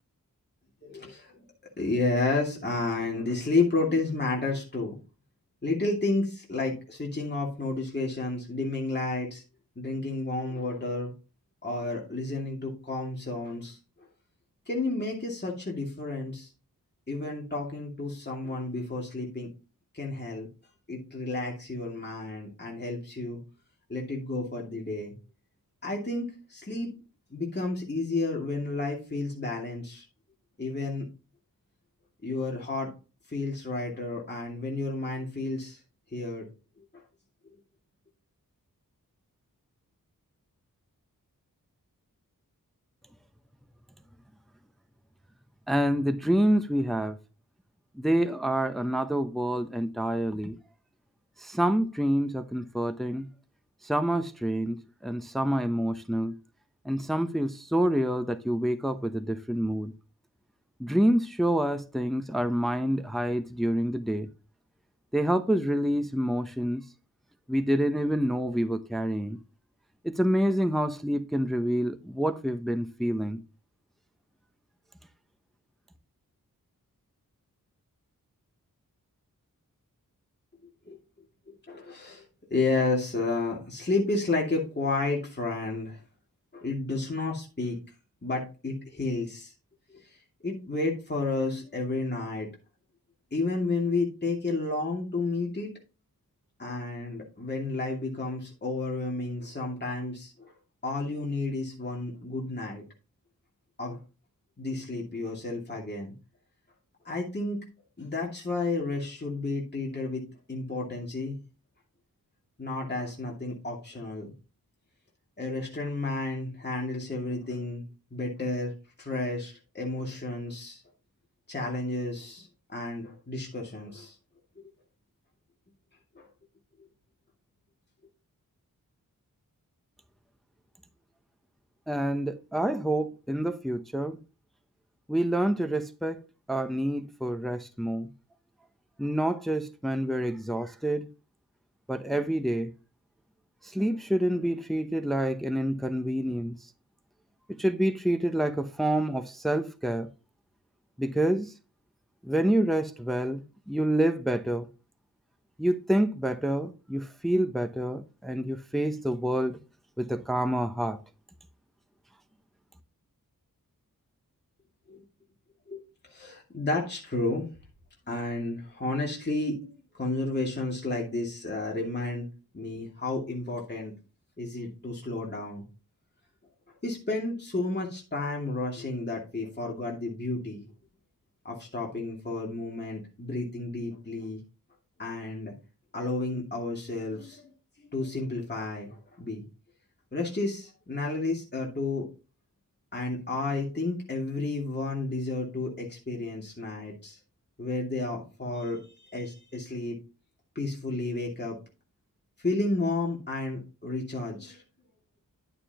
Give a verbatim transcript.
Yes, and the sleep routines matters too. Little things like switching off notifications, dimming lights, drinking warm water, or listening to calm sounds can you make it such a difference. Even talking to someone before sleeping can help. It relax your mind and helps you let it go for the day. I think sleep becomes easier when life feels balanced. Even your heart feels lighter and when your mind feels heard. And the dreams we have, they are another world entirely. Some dreams are comforting, some are strange, and some are emotional, and some feel so real that you wake up with a different mood. Dreams show us things our mind hides during the day. They help us release emotions we didn't even know we were carrying. It's amazing how sleep can reveal what we've been feeling. Yes, uh, sleep is like a quiet friend. It does not speak, but it heals. It waits for us every night, even when we take a long to meet it. And when life becomes overwhelming, sometimes all you need is one good night of the sleep yourself again. I think that's why rest should be treated with importance, not as nothing optional. A rested mind handles everything better, stress, emotions, challenges, and discussions. And I hope in the future we learn to respect our need for rest more, not just when we're exhausted, but every day. Sleep shouldn't be treated like an inconvenience. It should be treated like a form of self care because when you rest well, you live better, you think better, you feel better, and you face the world with a calmer heart. That's true. And honestly, conversations like this uh, remind me how important is it to slow down. We spend so much time rushing that we forgot the beauty of stopping for a moment, breathing deeply, and allowing ourselves to simplify. Be rest is nowadays uh, to, and I think everyone deserve to experience nights where they are fall as- asleep peacefully, wake up feeling warm and recharged.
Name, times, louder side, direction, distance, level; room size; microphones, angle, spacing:
voice 1, 0.8-1.5 1.8-5.0 5.6-9.4 9.8-11.1 11.6-13.8 14.7-16.5 17.1-19.5 19.9-20.5 20.9-23.4 23.9-25.2 25.8-26.9 27.3-30.0 30.6-31.1 32.2-32.9 33.3-35.8 36.1-36.5 36.9-37.0 80.9-81.0 81.7-82.2 82.5-86.0 86.5-87.8 88.2-89.5 89.9-92.5 93.3-95.7 96.6-100.5 100.8-102.8 103.8-104.0 104.6-106.1 107.0-107.6 108.0-111.4 112.6-114.3 115.4-117.8 118.1-118.7 119.0-120.8 121.5-124.2 126.2-126.3 164.9-165.0 165.7-167.5 168.1-169.6 169.9-172.3 172.5-173.9 174.4-175.6 176.7-180.6 181.4-184.4 185.0-185.5 185.9-187.5 187.8-189.4 190.1-192.1 192.9-197.2 197.6-200.0 200.5-201.6 202.4-204.6, left 2 dB, 30° left, 2.6 m, -31 dB
voice 2, 45.7-47.2 47.9-50.6 51.4-53.3 53.8-56.3 56.8-59.9 60.8-64.3 65.1-66.8 67.5-69.4 70.0-73.4 131.9-134.2 135.1-136.2 136.5-138.1 139.0-141.1 141.9-142.7 143.6-146.6 147.5-150.1 151.0-151.5 152.2-154.7 155.6-159.6 160.0-161.0, right 1 dB, ahead, 0.8 m, -27 dB
11.0 x 6.7 x 3.0 m
wide cardioid pair, 85°, 35 cm